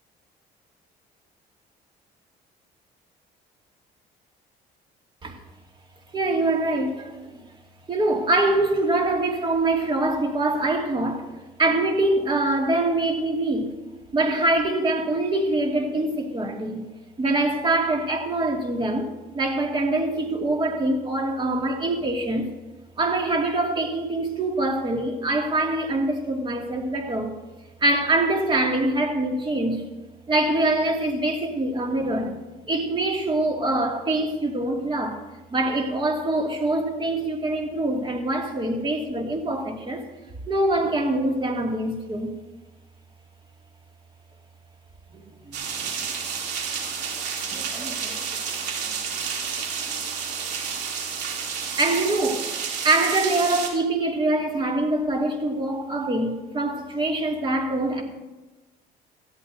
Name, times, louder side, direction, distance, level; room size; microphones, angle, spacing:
voice 1, 6.1-7.4 7.9-11.3 11.6-13.7 14.1-16.8 17.2-22.5 23.0-27.3 27.8-29.9 30.3-32.4 32.7-35.2 35.5-40.0 40.5-42.3 45.1-45.6 47.5-48.2 48.9-49.0 51.8-52.5 52.8-58.0, right 2 dB, 30° right, 2.3 m, -24 dB
sound 1, 45.5-53.7, right 6 dB, 80° right, 2.9 m, -30 dB
18.5 x 13.5 x 2.7 m
cardioid pair, 110°, 17 cm